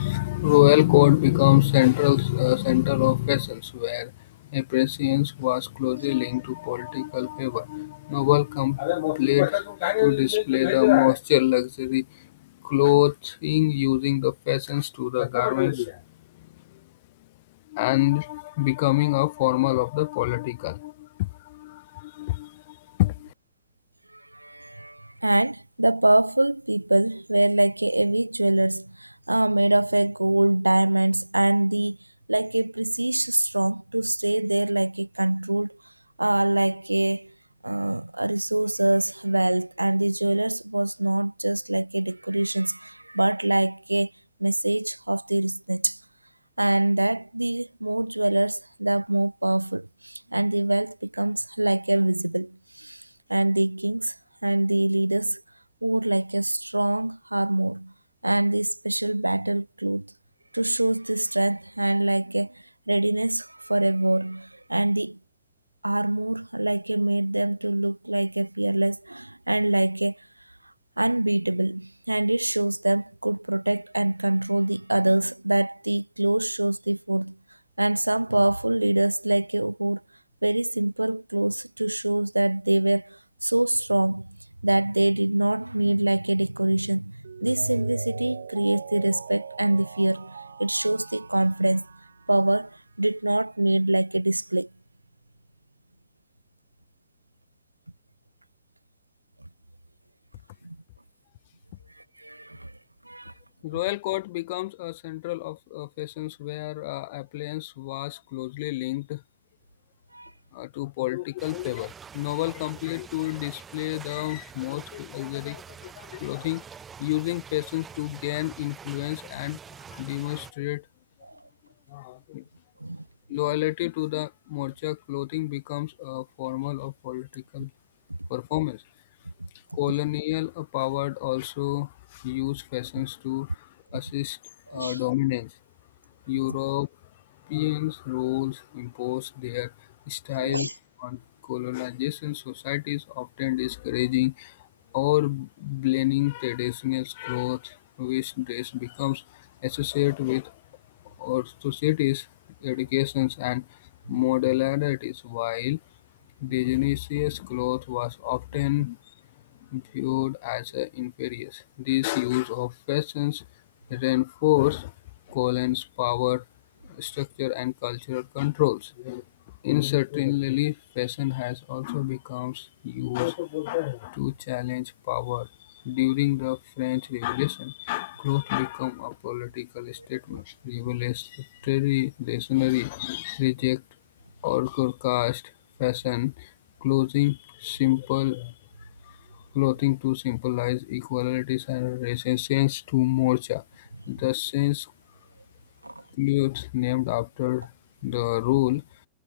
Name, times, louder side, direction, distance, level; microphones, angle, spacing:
voice 1, 0.0-4.1 4.4-12.3 12.6-16.0 17.7-23.3 103.6-109.2 110.5-116.6 117.0-119.6 119.9-120.8 121.9-122.4 123.3-127.7 128.3-128.8 129.7-133.5 133.9-134.4 134.7-135.5 136.3-136.9 137.5-139.7 140.1-140.7 141.0-144.5 144.9-149.2 149.6-150.5 151.2-152.3 152.6-153.6 154.1-155.8 156.4-159.0 159.7-163.4 163.9-164.9 165.3-166.4 166.9-169.2 169.6-175.5 175.8-183.8 184.4-185.4 185.8-186.5 186.8-188.5 189.5-193.6 194.1-194.9 196.2-197.7 198.0-198.8, left 19 dB, 50° left, 0.9 m, -26 dB
voice 2, 24.1-32.0 32.3-35.8 36.2-37.3 37.6-44.1 44.4-46.0 46.6-53.0 53.3-54.1 54.4-55.4 55.8-57.9 58.2-60.1 60.5-62.6 62.9-65.2 65.8-70.2 71.0-77.4 77.8-80.0 80.4-84.3 84.6-87.1 87.4-91.9 92.3-94.7 100.6-100.8 102.2-102.7 103.1-103.3 110.1-110.3 121.2-121.3 122.8-123.0 123.4-123.6 133.9-134.0 134.7-135.0 140.3-140.7 158.5-158.6 180.0-180.1 180.3-180.4 195.8-196.0, right 1 dB, 85° right, 1.0 m, -24 dB
Mallet percussion, 87.2-92.8 93.1-93.2, right 7 dB, 70° right, 4.1 m, -42 dB
sound 1, 111.4-120.5, right 7 dB, 20° right, 3.7 m, -45 dB
figure-of-eight pair, 90°, 0 cm